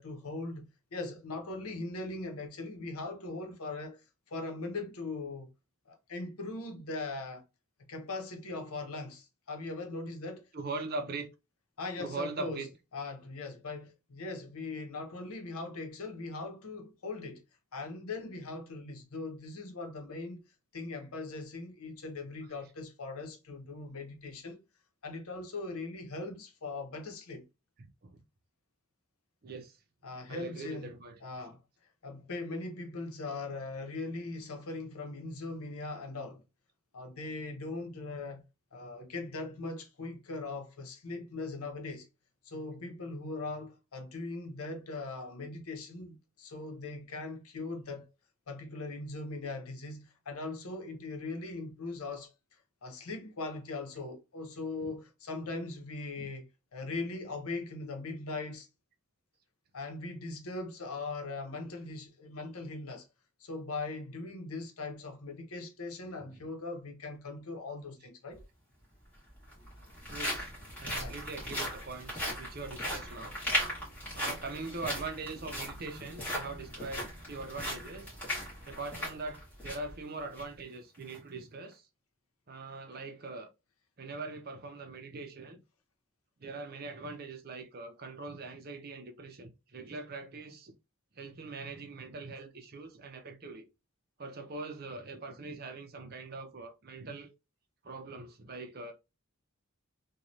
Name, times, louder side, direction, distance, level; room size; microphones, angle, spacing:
voice 1, 0.0-5.5 5.9-7.4 7.9-10.4 11.8-12.7 12.9-17.4 17.7-20.4 20.7-24.6 25.0-27.4 30.0-30.9 31.2-31.6 32.0-36.4 36.9-38.4 38.7-42.1 42.4-48.1 48.5-52.3 52.8-56.4 56.7-58.7 59.7-63.1 63.4-68.4 71.0-71.2, left 3 dB, 85° left, 0.8 m, -40 dB
voice 2, 10.5-11.3 12.0-12.7 27.8-28.2 29.4-29.8 30.3-31.2 56.2-56.3 66.2-66.4 70.1-70.5 70.8-73.4 74.1-78.1 78.6-81.9 82.5-83.5 84.0-85.6 86.4-90.7 91.2-93.7 94.2-97.3 97.8-98.9, right 3 dB, 45° right, 0.5 m, -42 dB
sound 1, 68.3-68.4 69.4-79.9 80.3-80.4 80.9-81.2, equal, 10° left, 1.4 m, -37 dB
3.1 x 2.3 x 2.5 m
head